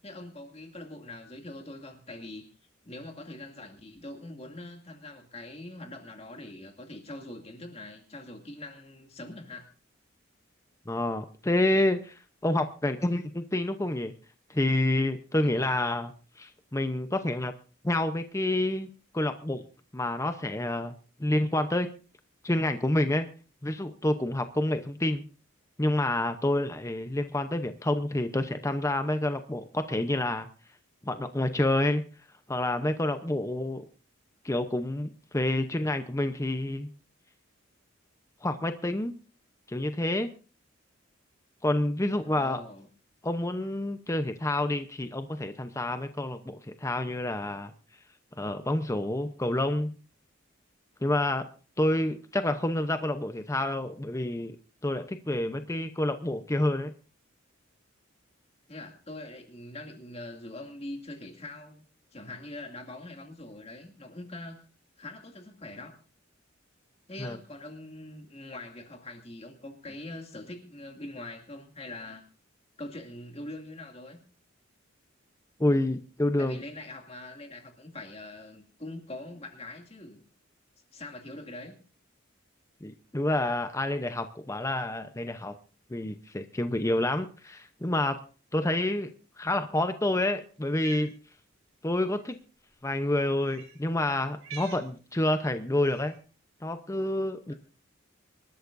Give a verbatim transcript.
Thế ông có cái câu lạc bộ nào giới thiệu cho tôi không? Tại vì nếu mà có thời gian rảnh thì tôi cũng muốn ờ, tham gia một cái hoạt động nào đó để ờ, có thể trau dồi kiến thức này, trau dồi kỹ năng sống chẳng hạn. Ờ, thế ông học ngành công nghệ thông tin đúng không nhỉ? Thì tôi nghĩ là mình có thể là theo mấy cái câu lạc bộ mà nó sẽ ờ, liên quan tới chuyên ngành của mình ấy. Ví dụ tôi cũng học công nghệ thông tin nhưng mà tôi lại liên quan tới viễn thông thì tôi sẽ tham gia mấy câu lạc bộ có thể như là hoạt động ngoài trời hoặc là mấy câu lạc bộ kiểu cũng về chuyên ngành của mình thì khoa học máy tính kiểu như thế. Còn ví dụ mà Ồ, ông muốn chơi thể thao đi thì ông có thể tham gia mấy câu lạc bộ thể thao như là ờ, bóng rổ, cầu lông. Nhưng mà tôi chắc là không tham gia câu lạc bộ thể thao đâu bởi vì tôi lại thích về mấy cái câu lạc bộ kia hơn đấy. thế à, tôi lại định đang định ờ, rủ ông đi chơi thể thao, chẳng hạn như là đá bóng hay bóng rổ ở đấy, nó cũng ờ, khá là tốt cho sức khỏe đó. Thế ờ, Ờ, còn ông ngoài việc học hành thì ông có cái ờ, sở thích ờ, bên ngoài không? Hay là câu chuyện yêu đương như thế nào rồi? ui yêu Tại vì đương. lên đại học mà, lên đại học cũng phải ờ, cũng có bạn gái chứ. Sao mà thiếu được cái đấy? Thì đúng là ai lên đại học cũng bảo là lên đại học vì sẽ kiếm người yêu lắm, nhưng mà tôi thấy khá là khó với tôi ấy bởi vì tôi có thích vài người rồi nhưng mà nó vẫn chưa thành đôi được ấy. Nó cứ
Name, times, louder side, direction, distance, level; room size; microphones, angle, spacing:
voice 1, 0.0-2.5 2.8-9.7 15.4-15.8 42.2-42.9 58.7-61.8 62.1-64.7 65.0-66.0 67.1-72.2 72.8-74.2 76.4-80.2 80.9-81.8 97.5-97.6, left 2 dB, 30° left, 2.5 m, -43 dB
voice 2, 10.9-12.1 12.4-14.1 14.5-16.1 16.4-17.5 17.8-18.9 19.1-19.6 19.9-20.9 21.2-21.9 22.4-23.3 23.6-25.2 25.8-30.5 31.0-32.0 32.5-33.8 34.4-36.9 38.4-39.2 39.7-40.3 41.6-42.6 43.2-47.7 48.4-50.0 51.0-51.4 51.8-54.6 54.8-56.9 67.2-67.4 75.6-76.6 82.8-85.5 85.9-88.2 88.5-91.1 91.8-92.4 92.8-96.2 96.6-97.5, left 1 dB, 15° left, 0.7 m, -28 dB
Cat, 90.6-91.1 92.2-92.3 93.5-93.8 94.4-94.9 95.8-96.2, right 8 dB, 85° right, 3.4 m, -45 dB
25.5 x 13.0 x 2.6 m
head